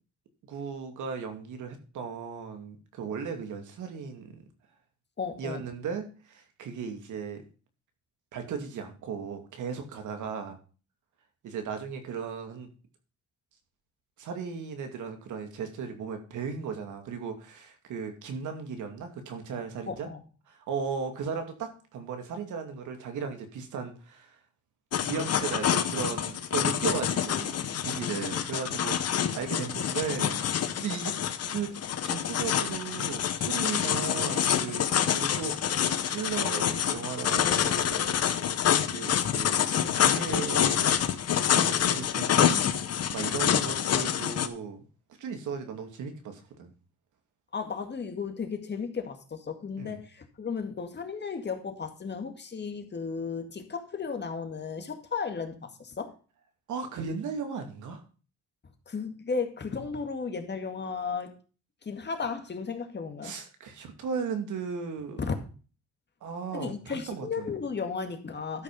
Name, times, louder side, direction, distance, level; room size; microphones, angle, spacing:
voice 1, 0.5-4.3 5.4-7.4 8.3-10.6 11.4-12.7 14.2-20.1 20.5-24.4 25.0-31.2 31.5-31.7 32.0-38.1 38.8-39.6 39.9-40.9 41.5-42.7 43.1-44.8 45.2-46.7 49.8-50.0 56.7-58.0 63.2-65.2 66.2-67.5, right 6 dB, 75° right, 2.4 m, -36 dB
voice 2, 5.2-5.6 19.9-20.2 47.5-56.1 58.9-61.3 61.8-63.3 65.2-65.3 66.5-68.6, left 5 dB, 35° left, 2.0 m, -34 dB
sound 1, 24.9-44.5, left 9 dB, 55° left, 1.0 m, -27 dB
12.5 x 5.4 x 5.4 m
cardioid pair, 90°, 30 cm